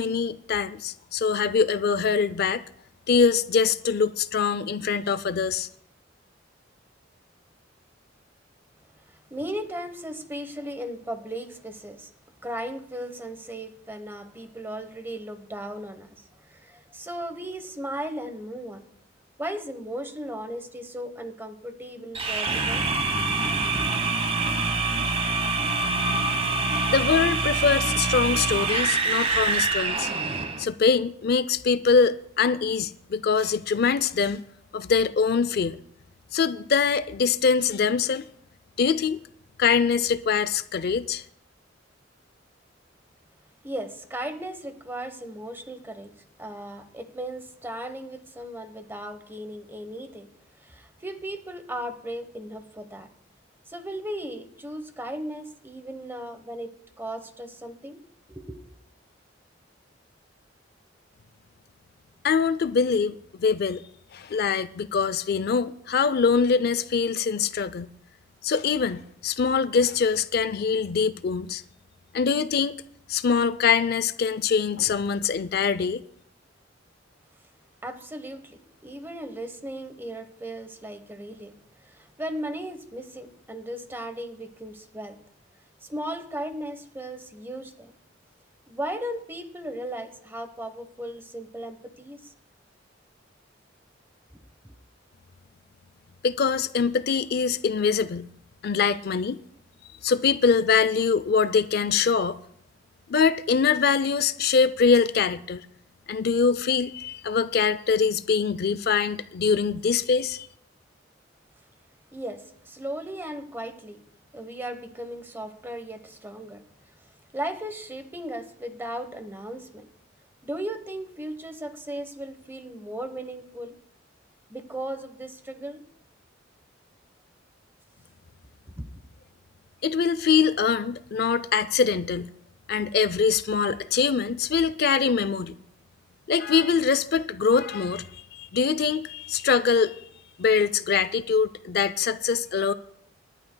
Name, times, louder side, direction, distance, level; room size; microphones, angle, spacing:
voice 1, 0.0-2.6 3.1-5.7 26.9-30.1 30.6-34.4 34.7-35.8 36.3-38.3 38.8-39.2 39.6-41.2 62.2-63.8 64.1-67.9 68.4-71.6 72.1-72.7 73.1-76.0 96.2-98.3 98.6-99.4 100.0-102.4 103.1-105.6 106.1-110.5 129.8-132.3 132.7-135.5 136.3-140.1 140.4-142.7, left 5 dB, 55° left, 0.4 m, -23 dB
voice 2, 9.1-12.1 12.4-18.8 19.4-22.9 43.6-46.1 46.4-50.3 50.6-53.1 53.7-56.7 57.0-58.0 58.3-58.6 77.8-81.5 81.8-85.2 85.8-87.9 88.7-92.3 94.6-94.7 112.1-114.0 114.3-116.6 117.3-119.9 120.4-123.7 124.5-125.8 128.8-128.9, right 1 dB, 10° right, 1.1 m, -36 dB
sound 1, 22.1-30.6, right 3 dB, 30° right, 1.2 m, -25 dB
28.5 x 11.5 x 2.2 m
head